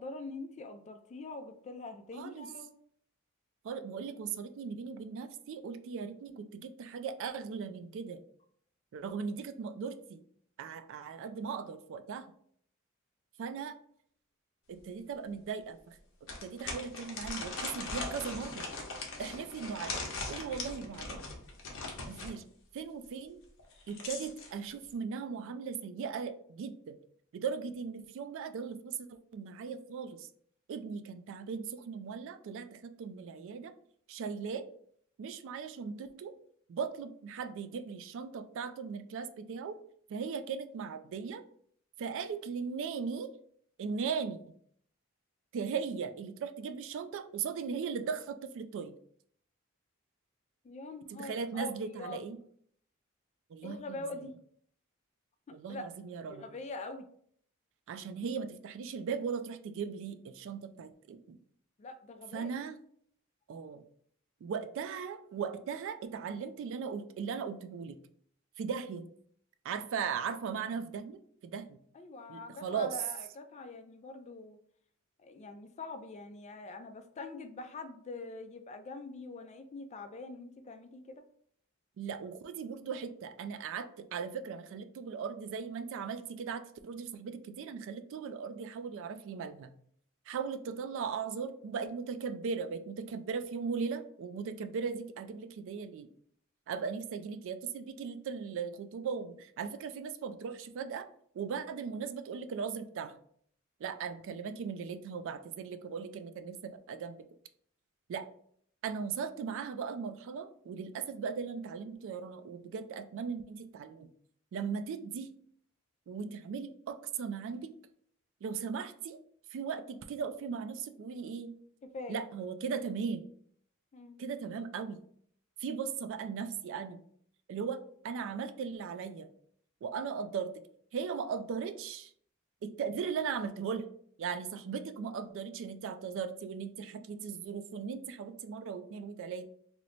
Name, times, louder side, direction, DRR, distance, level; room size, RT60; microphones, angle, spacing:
voice 1, 0.0-2.7 50.6-52.2 53.6-54.4 55.7-55.9 56.3-57.1 61.8-62.5 71.9-74.6 75.2-81.3 121.8-122.3 123.9-124.2, left 3 dB, 30° left, 8 dB, 0.3 m, -44 dB
voice 2, 2.1-2.5 3.6-8.2 8.9-10.2 10.6-12.3 13.4-13.8 14.7-16.0 16.4-18.7 19.2-20.0 20.3-21.2 22.1-22.4 22.7-23.4 23.9-27.0 27.3-30.3 30.7-33.7 34.1-34.7 35.2-36.3 36.7-39.8 40.1-41.4 42.0-43.3 43.8-44.4 45.5-49.0 51.1-52.4 53.5-54.0 55.5-56.5 57.9-61.4 62.3-62.7 63.5-63.9 64.4-68.0 68.6-69.1 69.6-71.8 72.3-72.9 82.0-89.7 90.3-96.1 96.7-101.1 101.3-103.2 103.8-107.3 108.1-108.2 108.8-114.1 114.5-115.3 116.1-117.7 118.4-119.2 119.5-121.5 122.1-123.3 124.2-125.0 125.6-127.0 127.5-129.3 129.8-130.7 130.9-132.1 132.6-133.9 134.2-139.5, right 6 dB, 65° right, 11 dB, 0.3 m, -38 dB
sound 1, 14.8-14.9 15.3-15.4 16.3-22.4 23.6-24.5, left 3 dB, 65° left, 0.7 m, -40 dB
3.0 x 2.0 x 3.9 m, 0.62 s
head